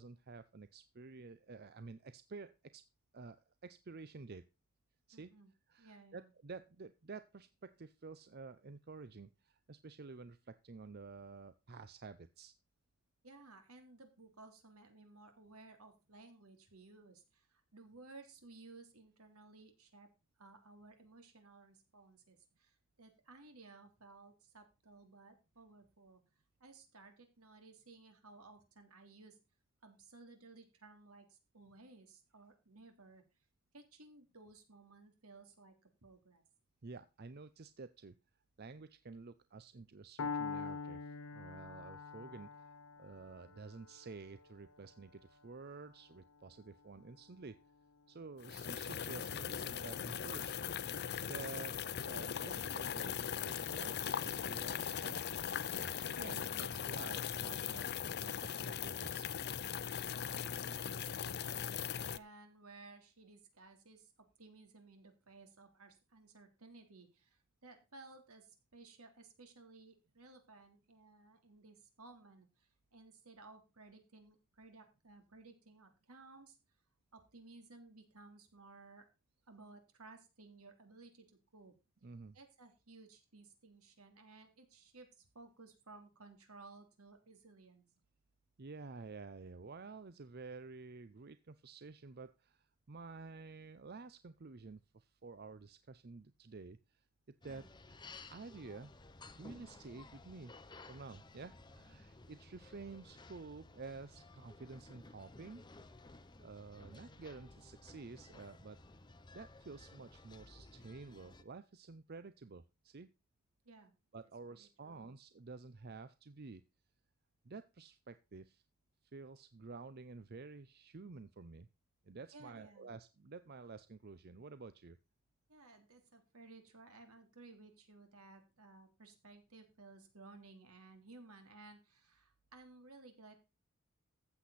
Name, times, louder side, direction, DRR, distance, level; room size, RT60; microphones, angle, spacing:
voice 1, 0.0-2.8 3.1-4.5 5.1-5.3 5.7-12.5 36.8-38.2 38.6-47.6 48.1-50.6 51.3-59.3 82.0-82.4 88.6-97.0 97.4-98.9 99.3-100.5 100.9-105.6 106.4-108.8 109.3-113.1 114.1-116.6 117.4-118.6 119.1-121.7 122.0-125.0, right 4 dB, 45° right, 12 dB, 0.6 m, -51 dB
voice 2, 5.1-5.5 5.8-6.3 13.2-20.1 20.4-26.2 26.6-29.4 29.8-33.2 33.7-36.4 60.0-76.6 77.1-79.0 79.5-81.3 81.5-81.7 82.3-87.8 97.4-97.7 101.8-102.1 113.6-113.9 114.5-115.1 122.3-122.9 125.5-133.4, right 3 dB, 75° right, 5 dB, 3.3 m, -58 dB
Piano, 40.2-48.1, left 5 dB, 70° left, 0.9 m, -46 dB
sound 1, 48.4-62.2, left 8 dB, 50° left, 0.6 m, -40 dB
sound 2, 97.4-111.4, left 2 dB, 20° left, 0.8 m, -57 dB
14.5 x 7.9 x 4.2 m, 0.29 s
head